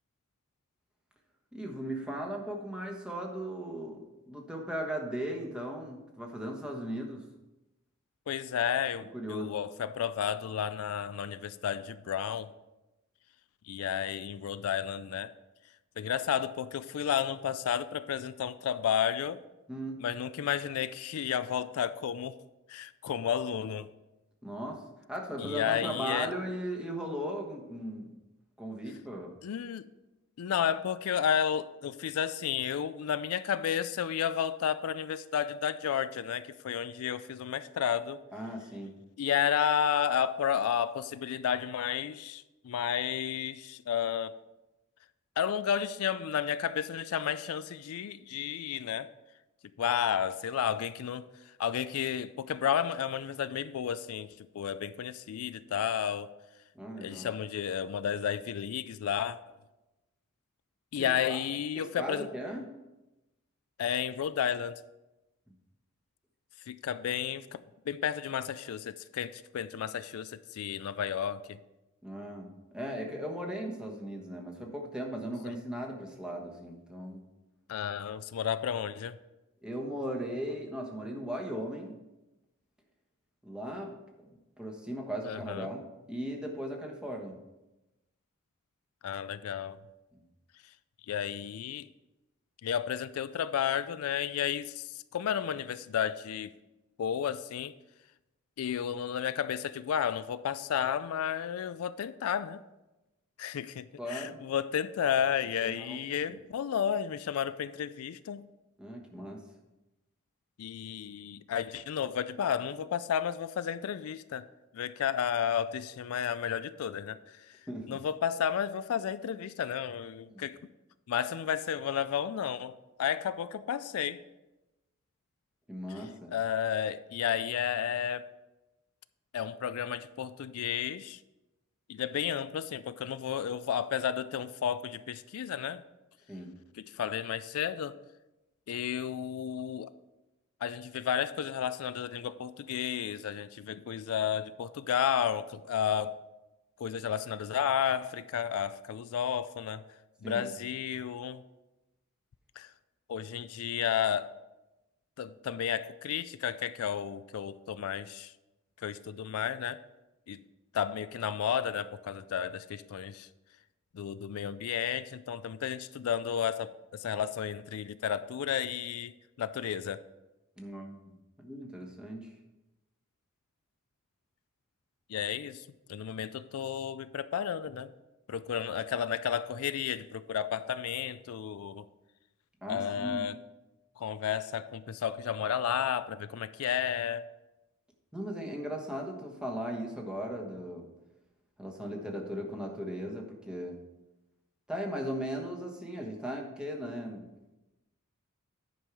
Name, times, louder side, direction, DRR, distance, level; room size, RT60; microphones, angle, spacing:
voice 1, 1.5-7.2 9.1-9.5 19.7-20.0 24.4-24.8 25.1-28.1 28.6-29.3 38.3-39.0 56.7-57.3 61.0-61.4 61.8-62.7 72.0-77.3 79.6-81.9 83.4-83.9 84.6-87.4 104.0-104.4 105.6-106.4 108.8-109.4 117.7-117.9 120.3-120.4 125.7-126.3 136.3-136.5 150.2-150.5 170.6-171.0 171.4-172.3 182.6-183.2 188.1-190.9 191.6-193.8 194.7-197.3, equal, 5° right, 0 dB, 1.2 m, -37 dB
voice 2, 8.3-12.5 13.7-15.3 16.0-19.4 20.0-22.4 22.7-23.9 25.4-26.3 29.4-29.8 30.4-38.2 39.2-44.4 45.4-49.1 49.8-51.3 51.6-56.3 57.0-59.4 60.9-62.3 63.8-64.8 66.7-71.6 75.4-75.6 77.7-79.2 85.3-85.7 89.0-89.8 91.1-91.9 92.6-96.5 97.0-97.7 98.6-102.6 103.4-108.4 110.6-114.5 114.7-117.2 117.9-120.6 121.1-124.2 126.3-128.3 129.3-131.2 131.9-135.8 136.9-138.0 138.7-139.9 140.6-146.2 146.8-149.8 150.2-151.4 152.6-152.7 153.1-154.3 155.2-158.3 158.8-159.8 160.3-160.4 160.7-163.3 163.9-169.1 169.4-170.0 175.1-177.9 178.3-181.8 182.7-183.4 184.0-187.3, left 9 dB, 85° left, 14 dB, 0.4 m, -32 dB
10.0 x 5.4 x 4.7 m, 1.0 s
head